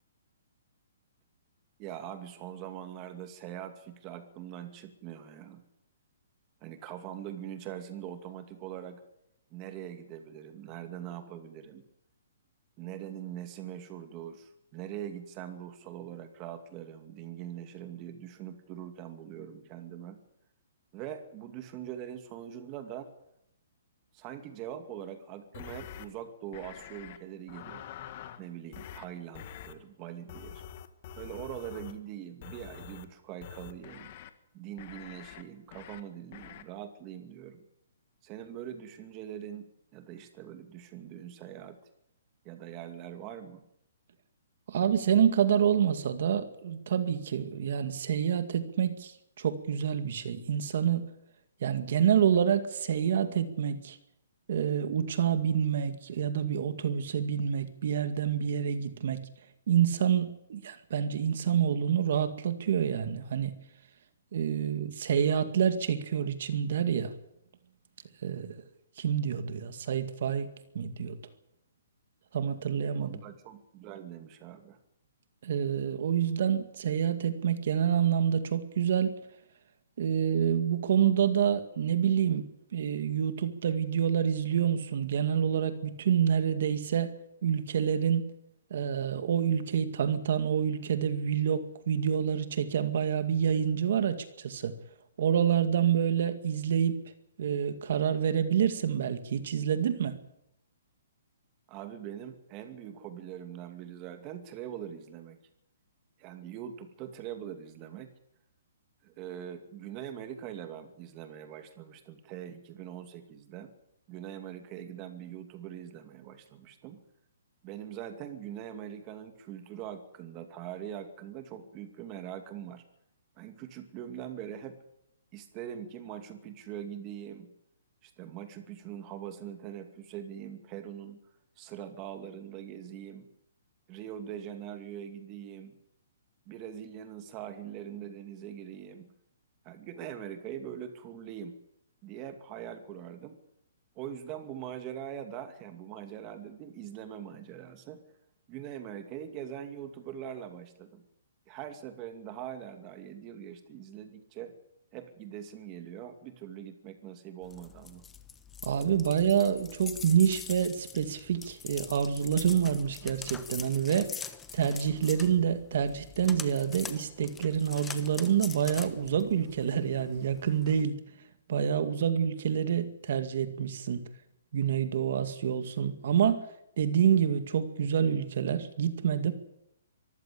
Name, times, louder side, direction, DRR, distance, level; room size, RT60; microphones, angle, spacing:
voice 1, 1.8-5.6 6.6-9.0 9.5-11.9 12.8-20.2 20.9-23.1 24.1-27.9 28.4-30.6 31.2-34.1 34.5-37.6 38.2-39.7 39.9-41.8 42.4-43.6 73.0-74.8 101.7-105.4 106.2-108.1 109.0-113.7 114.1-117.0 117.6-122.8 123.4-124.8 125.3-127.5 128.0-131.2 131.6-133.3 133.9-135.8 136.5-139.1 139.6-141.5 142.0-143.4 143.9-148.0 148.5-151.1 151.5-154.5 154.9-158.0, right 10 dB, 25° right, 8 dB, 2.4 m, -42 dB
sound 1, 25.5-26.1 26.5-27.2 27.5-28.4 28.7-29.1 29.3-29.7 30.3-32.0 32.4-33.1 33.4-34.3 34.8-35.4 35.7-36.0 36.3-36.6, left 9 dB, 35° left, 1.8 m, -45 dB
voice 2, 44.7-51.1 51.6-54.0 54.5-59.3 59.7-63.6 64.3-67.1 68.2-68.6 69.0-70.5 70.7-71.2 72.3-73.2 75.4-79.2 80.0-87.1 87.4-88.2 88.7-94.7 95.2-97.0 97.4-100.2 158.6-164.1 164.5-171.0 171.5-174.0 174.5-176.5 176.8-179.3, right 8 dB, 55° right, 10 dB, 2.2 m, -27 dB
sound 2, 157.4-170.8, left 6 dB, 10° left, 1.1 m, -44 dB
24.5 x 15.0 x 8.5 m, 0.80 s
hypercardioid pair, 170°, 0 cm